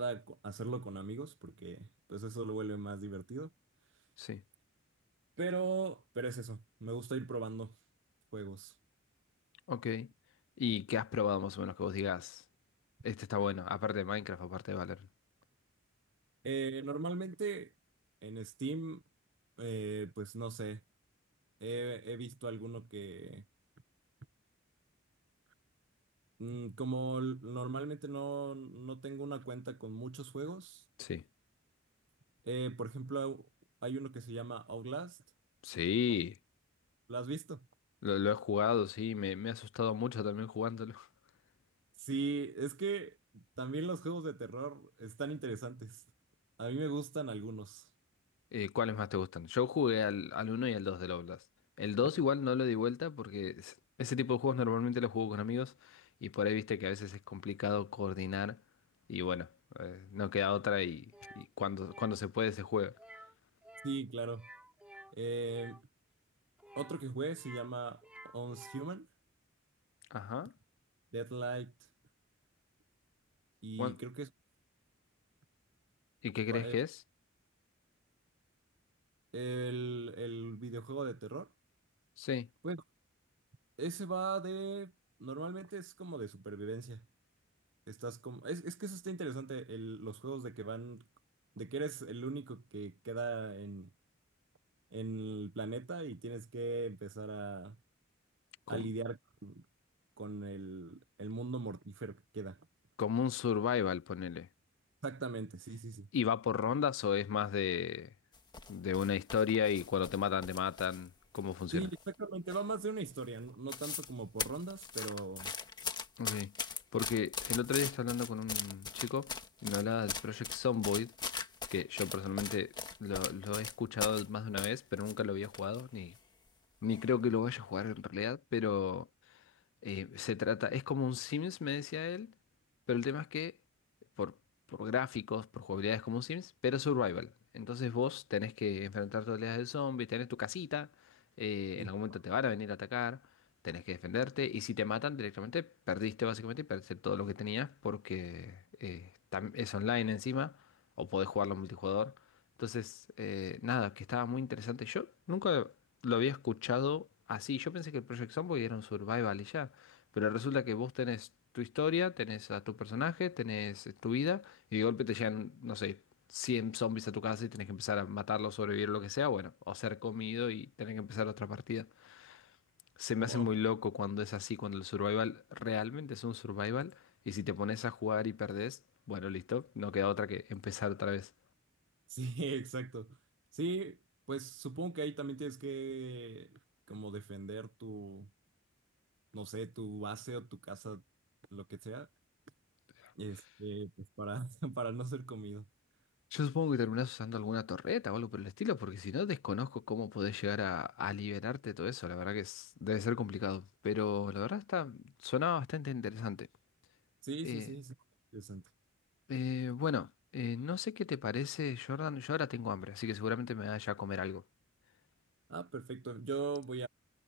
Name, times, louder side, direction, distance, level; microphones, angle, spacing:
voice 1, 0.0-3.5 5.4-7.7 8.3-8.7 16.4-17.7 18.2-19.0 19.6-20.8 21.6-23.4 26.4-30.8 32.4-33.5 33.8-35.2 37.1-37.6 42.0-43.1 43.6-46.0 46.6-47.8 63.8-64.5 65.1-65.8 66.7-68.0 68.3-69.1 71.1-71.7 73.6-74.3 76.5-76.7 79.3-81.5 82.6-82.8 83.8-84.9 85.2-87.0 87.9-91.0 91.6-93.9 94.9-97.8 98.7-99.6 100.2-102.6 105.0-106.1 111.7-115.5 141.8-141.9 173.2-173.5 182.1-183.2 183.5-184.0 184.3-186.5 186.9-188.3 189.3-191.0 191.5-192.1 193.2-195.6 207.2-207.9 208.3-208.6 215.5-216.9, right 3 dB, 65° right, 0.9 m, -39 dB
voice 2, 9.7-10.1 10.6-12.4 13.0-15.0 31.0-31.2 35.6-36.3 38.0-41.1 48.5-51.4 51.8-58.6 59.1-61.1 61.4-63.0 70.1-70.5 73.8-74.0 76.2-77.0 82.2-82.5 98.7-98.9 103.0-104.5 106.1-108.1 108.7-111.9 116.2-116.5 116.9-119.3 119.6-121.1 121.7-122.7 123.0-126.1 126.8-129.1 129.8-132.3 132.9-133.5 134.2-134.3 134.7-140.9 141.4-143.2 143.6-150.5 151.0-152.2 152.6-155.7 156.0-161.3 161.5-166.0 166.3-172.4 173.0-177.0 177.3-178.8 179.1-181.3 196.3-206.5 207.4-207.7 209.3-214.4, left 7 dB, 65° left, 0.3 m, -35 dB
Cat piano, 61.1-61.5 61.8-62.2 63.0-63.4 63.6-64.0 64.3-65.8 66.6-67.7 68.0-68.9, right 1 dB, 5° right, 5.9 m, -54 dB
sound 1, 108.3-111.1 111.4-112.2 112.5-112.9 113.2-113.3 113.5-114.1 114.4-124.3 124.6-125.8 126.2-126.3 126.9-127.2 127.6-127.8, left 5 dB, 20° left, 1.7 m, -40 dB
head